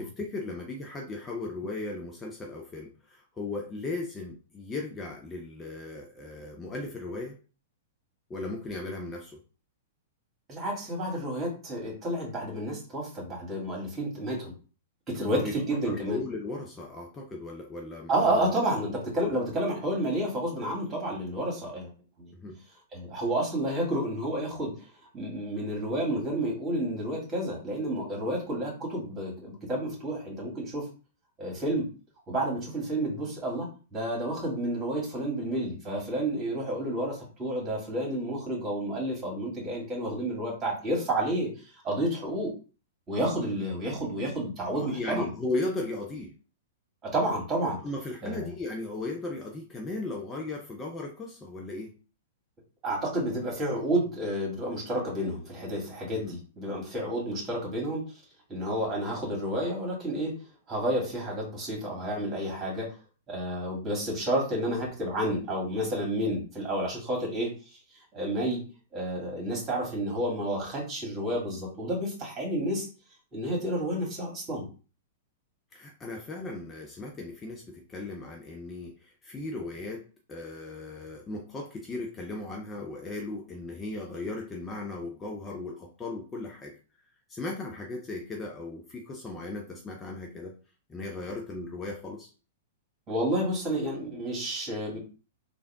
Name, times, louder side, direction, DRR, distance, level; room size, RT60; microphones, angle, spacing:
voice 1, 0.0-7.4 8.3-9.4 15.1-18.5 22.3-22.6 44.8-46.3 47.8-52.0 56.2-56.3 75.7-86.8 87.3-90.6 90.9-92.3, left 2 dB, 20° left, 1 dB, 0.6 m, -37 dB
voice 2, 10.5-14.5 15.1-16.2 18.1-21.9 22.9-24.7 25.1-30.9 31.4-31.9 32.3-41.5 41.8-42.5 43.1-45.3 47.0-47.8 48.2-48.4 52.8-58.0 58.5-60.3 60.7-62.9 63.3-67.5 68.1-68.6 68.9-72.9 73.3-74.7 93.1-95.0, right 1 dB, 25° right, -1 dB, 2.1 m, -30 dB
3.4 x 2.6 x 3.5 m, 0.35 s
figure-of-eight pair, 105°, 0 cm